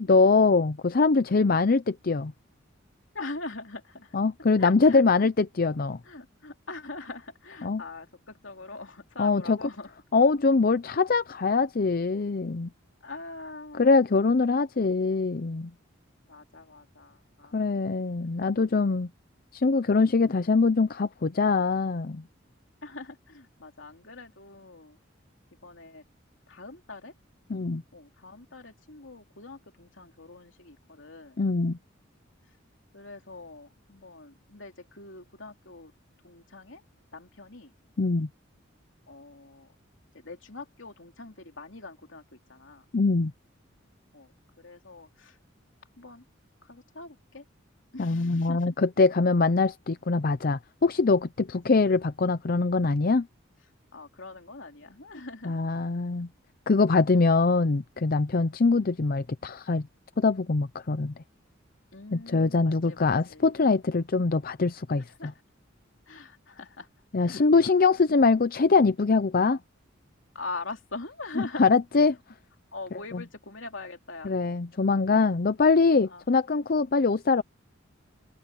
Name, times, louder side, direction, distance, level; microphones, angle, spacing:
voice 1, 0.0-2.3 4.1-6.0 7.6-7.8 9.2-9.6 10.1-12.7 13.8-15.7 17.5-19.1 19.5-22.2 27.5-27.8 31.4-31.8 38.0-38.3 42.9-43.3 48.0-53.3 55.4-56.3 56.7-59.9 60.2-61.1 62.1-65.3 67.1-69.6 71.4-72.2 73.1-73.2 74.2-77.4, left 4 dB, 50° left, 0.6 m, -23 dB
voice 2, 3.1-4.1 4.6-5.3 6.0-9.9 13.0-13.9 16.3-17.6 22.8-25.0 25.6-26.0 26.5-27.1 27.9-31.4 32.9-35.9 36.2-36.8 37.1-37.7 39.1-39.7 40.1-42.2 42.5-42.8 44.1-44.3 44.6-45.4 46.0-46.2 46.6-47.4 47.9-48.7 53.9-55.5 57.0-57.2 61.9-63.5 65.2-65.3 66.1-66.9 67.2-67.7 69.4-69.6 70.3-71.7 72.7-74.3 76.1-76.2, left 3 dB, 70° left, 3.3 m, -42 dB
head